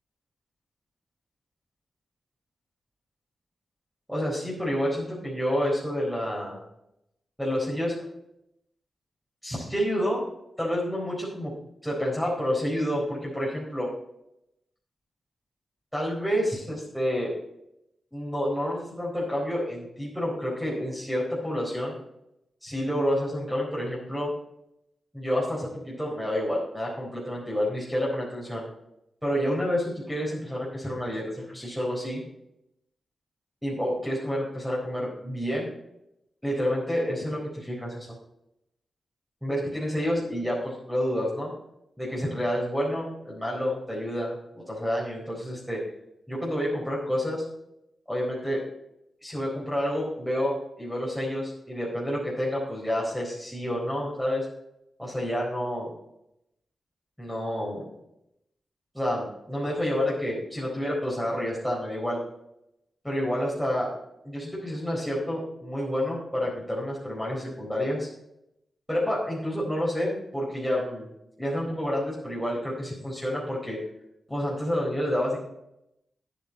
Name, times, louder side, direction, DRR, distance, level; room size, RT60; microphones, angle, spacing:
voice 1, 4.1-6.6 7.4-7.9 9.4-10.2 10.6-11.5 11.8-13.9 15.9-17.3 18.1-21.9 22.6-24.3 25.1-28.6 29.2-32.2 33.6-35.7 36.4-38.1 39.4-41.5 42.0-45.8 46.3-47.4 48.1-48.6 49.2-54.5 55.0-55.9 57.2-57.9 58.9-62.2 63.0-63.9 64.2-68.1 68.9-71.1 71.4-73.8 74.3-75.4, equal, 5° left, -5 dB, 4.2 m, -29 dB
9.6 x 8.5 x 4.2 m, 0.81 s
cardioid pair, 50°, 0 cm